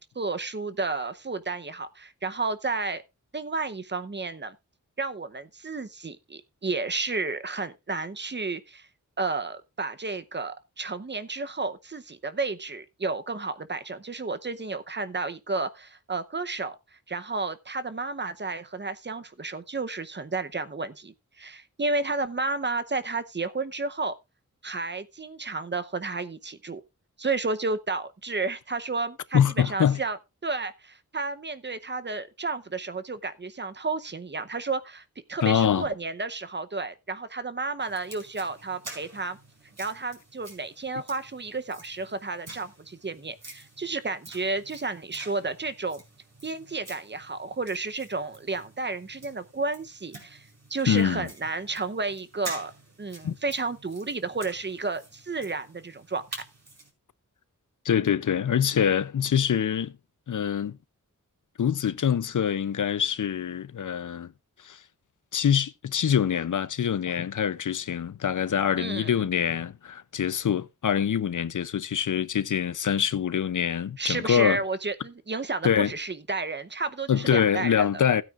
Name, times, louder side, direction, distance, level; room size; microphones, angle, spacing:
voice 1, 0.2-3.0 3.3-4.6 5.0-8.9 9.2-16.8 17.1-24.1 24.6-26.8 27.2-30.2 30.4-35.0 35.3-39.4 39.8-46.0 46.4-52.7 53.0-56.4 68.8-69.1 74.0-77.9, right 3 dB, 35° right, 0.8 m, -32 dB
voice 2, 29.3-30.0 35.4-35.9 50.9-51.3 53.2-53.4 57.8-59.9 60.3-60.8 61.6-64.3 64.6-64.8 65.3-74.6 75.6-75.9 77.1-78.2, left 8 dB, 70° left, 0.6 m, -25 dB
sound 1, 37.8-56.9, right 2 dB, 50° right, 4.5 m, -48 dB
16.0 x 9.0 x 2.5 m
wide cardioid pair, 105°, 33 cm